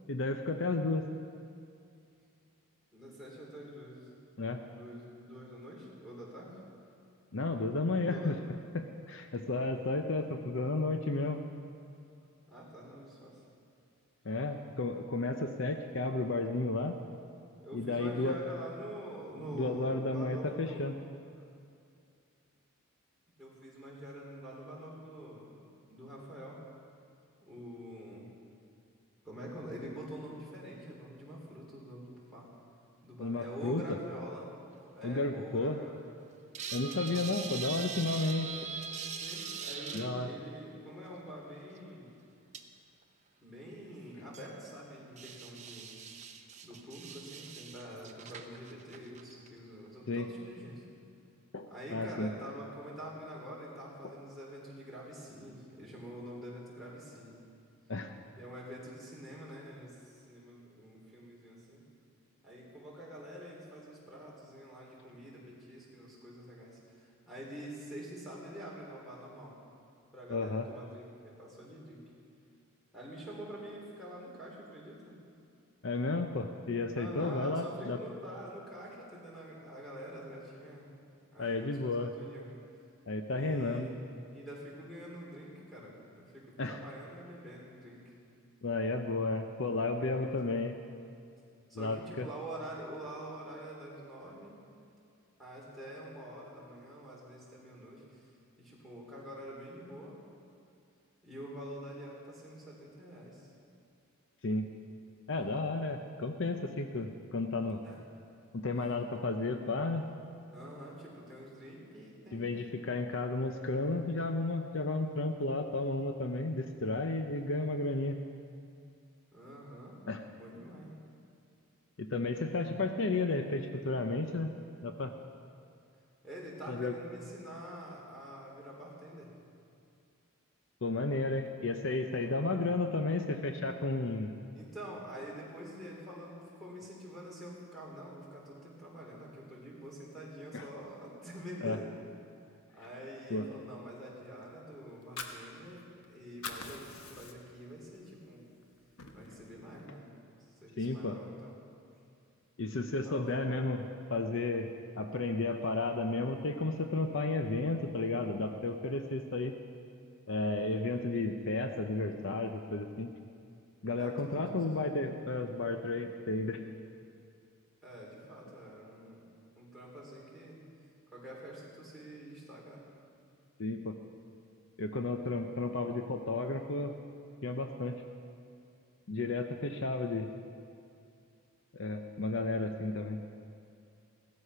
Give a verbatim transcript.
E daí eu fico até as duas, Das sete até as duas. né? Duas, duas da noite? Ou da tarde? Não, duas da manhã. Ah, É só, é só entrar, só funciona à noite mesmo. ah tá, não, isso fácil. É, co- começa às sete, que abre o barzinho lá, Eu e fiz daí uma duas, diária lá no, duas horas no da manhã tá Barnoco fechando. do. Eu fiz uma diária lá no Barnoco do, do Rafael. O. Como é que é o nome? Ele botou um nome diferente, é o nome de uma fruta, o nome do pá. Do bar. Uma É o fruta, graviola. o É, o garfo, graviola. eu não sabia não, pô, da hora esse nome aí. Sim, Da aí hora. ele, como é um bar bem, bem aberto, sabe? Em questão de, do público, assim, tem da pessoas L G B T, isso, que usam todos os Sim. tipos de gente. Aí, Ah, cara, sim. tava, como ele tava abrindo agora, ele tava fazendo os eventos de Gravicine. Ele chamou o nome do evento Gravicine. É um evento de cinema, né? Cinema, um filmezinho assim. Aí convoca a galera e eles fazem uns pratos lá de comida, petiscos, coisas legais. Aí de sexta e sábado ele abre, né? O bar normal. Pra galera Aham. tomar drink. Ele passou de drink. Aí ele me chamou pra mim ficar lá no caixa, acredita? É mesmo, pô? E aceitou? Vai Aham, eu só lá. fico Dá... no, bar, no caixa atendendo a, a galera, as gatinhas. Aí é Acho de as coisas boa. tudinho. Aí tá reinando. E ainda fico ganhando um drink, cara. Eu fico trabalhando e bebendo drink. Aí é boa, né? Pô, lá eu bebo também. Só que, Lá tipo, lá fica. o horário, lá o horário é das nove até uma hora da manhã, ou às vezes até meia-noite. E, tipo, o carga horária é bem de boa. E o valor da diária tá sendo setenta reais. Sim. É, da hora. Compensa, assim, tu- quando tá no... não tem mais nada pra fazer, para. Aham, tipo, tem os drinks e Em vez de tem. ficar em casa moscando, já arruma, já vai um trampo lá, toma uma também, distrai e ganha uma graninha. Aham, bom demais. E também você fecha parceria, de repente, futuramente, né? Dá pra Ele tá querendo me fazer. ensinar a virar bartender. Pô, maneiro, hein? E essa aí, isso aí dá uma grana também, se você fechar com. Então, aí depois ele falando, ficou me incentivando assim, eu ficava, não, vou ficar todo tempo trabalhando aqui, eu tô de boa, sentadinho, só É, bebendo. Aí ele pô, falou, não, mas a diária do bartender e mais o que você faz aqui vai ser tipo, vai receber mais, né? Serviço sim, pô. maior, então. E se você Ah, souber mesmo fazer, aprender a parada mesmo, tem como você trampar em evento, tá ligado? Dá pra você oferecer isso aí. É, evento de festa, aniversário, essas coisas assim. é Galera, tudo contrata os bar, isso. os bar trade aí. É, de fato, é um, um trampo assim que qualquer festa tu se destaca. Sim, pô. Eu, quando eu tram- trampava de fotógrafo, eu tinha bastante. Direto fechava de é, uma galera assim também.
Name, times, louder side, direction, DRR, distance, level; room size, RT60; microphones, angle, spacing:
voice 1, 0.1-1.1 4.4-4.6 7.3-8.4 8.7-11.4 14.2-17.0 17.7-18.4 19.5-20.9 33.2-33.9 35.0-35.8 36.7-38.6 39.9-40.3 44.2-44.3 50.1-50.3 51.5-52.3 57.9-58.1 70.3-70.7 75.8-78.0 81.4-82.1 83.1-83.9 86.6-86.8 88.6-90.8 91.7-92.3 104.4-104.7 105.3-107.8 108.5-110.1 112.3-118.2 120.1-120.2 122.0-124.5 124.8-125.1 126.7-127.0 130.8-134.3 140.5-140.6 141.6-141.8 143.3-143.5 150.8-151.2 152.6-159.5 160.3-163.1 163.8-166.6 173.6-174.0 174.8-176.9 177.4-178.0 179.1-180.3 181.7-183.2, left 2 dB, 55° left, 6 dB, 0.7 m, -33 dB
voice 2, 2.9-4.1 4.7-6.6 8.1-8.4 12.5-13.4 17.6-20.9 23.4-26.6 27.4-28.3 29.2-32.5 33.0-34.5 34.8-36.0 36.9-37.3 39.1-42.1 43.4-45.9 46.6-50.9 51.7-57.4 58.4-61.8 62.4-69.5 70.1-72.0 72.9-75.1 77.0-80.9 81.3-82.5 83.3-83.9 84.3-88.0 89.9-90.3 91.7-94.6 95.4-98.2 98.6-100.2 101.2-103.5 107.8-108.0 109.1-109.3 110.5-112.7 119.3-120.0 120.3-121.0 126.2-129.4 131.3-131.4 132.1-132.4 134.5-142.0 142.7-148.5 149.1-150.1 150.5-151.6 153.0-153.2 163.9-164.8 167.8-169.2 169.5-170.6 171.1-172.8, equal, ahead, -6 dB, 3.5 m, -46 dB
sound 1, 36.5-40.1 41.8-41.9 42.5-42.6 43.0-43.1 44.2-44.5 45.2-49.5 49.9-50.0, right 6 dB, 30° right, 0.8 m, -42 dB
Fire, 144.9-146.1 146.3-147.7 148.1-148.2 148.6-149.6, left 4 dB, 75° left, 1.3 m, -44 dB
16.0 x 13.0 x 5.6 m, 2.5 s
head